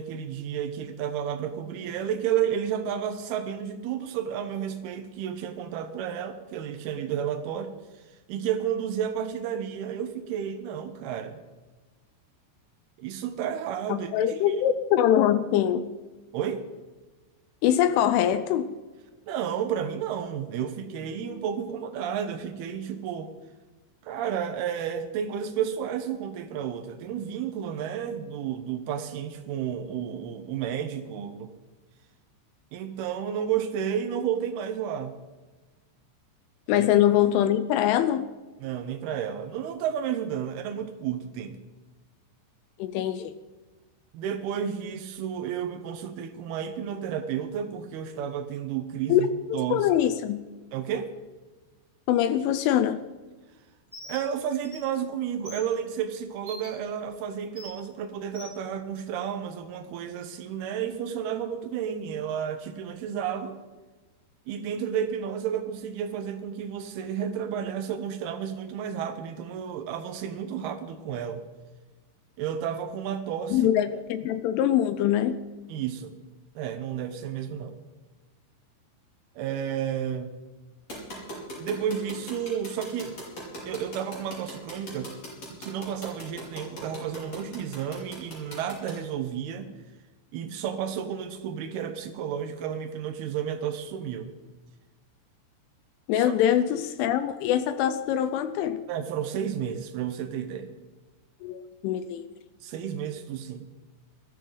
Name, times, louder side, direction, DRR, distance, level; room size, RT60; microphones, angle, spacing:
voice 1, 0.0-7.7 8.3-11.4 13.0-14.1 14.5-14.6 16.3-16.6 19.3-23.3 24.0-31.5 32.7-35.2 36.7-36.9 38.6-41.6 44.1-49.3 49.5-49.9 50.7-51.1 54.1-63.6 64.5-71.4 72.4-73.6 75.7-76.2 76.6-77.8 79.4-80.3 81.6-83.2 83.7-85.1 85.6-89.7 90.3-94.3 96.2-96.3 98.9-100.7 102.6-103.7, right 8 dB, 85° right, 7 dB, 2.2 m, -31 dB
voice 2, 13.9-15.8 17.6-18.7 36.7-38.2 42.8-43.3 49.1-50.4 52.1-53.0 73.5-75.4 96.1-98.8 101.4-102.2, left 10 dB, 80° left, 12 dB, 3.0 m, -23 dB
Bird, 53.9-54.2 54.6-54.8 55.4-55.6 56.4-56.7 57.5-57.7 58.3-58.5, equal, 10° left, 5.6 m, -42 dB
sound 1, 80.9-88.9, equal, 35° left, 5.9 m, -39 dB
20.5 x 14.0 x 3.9 m, 1.2 s
omnidirectional pair, 5.8 m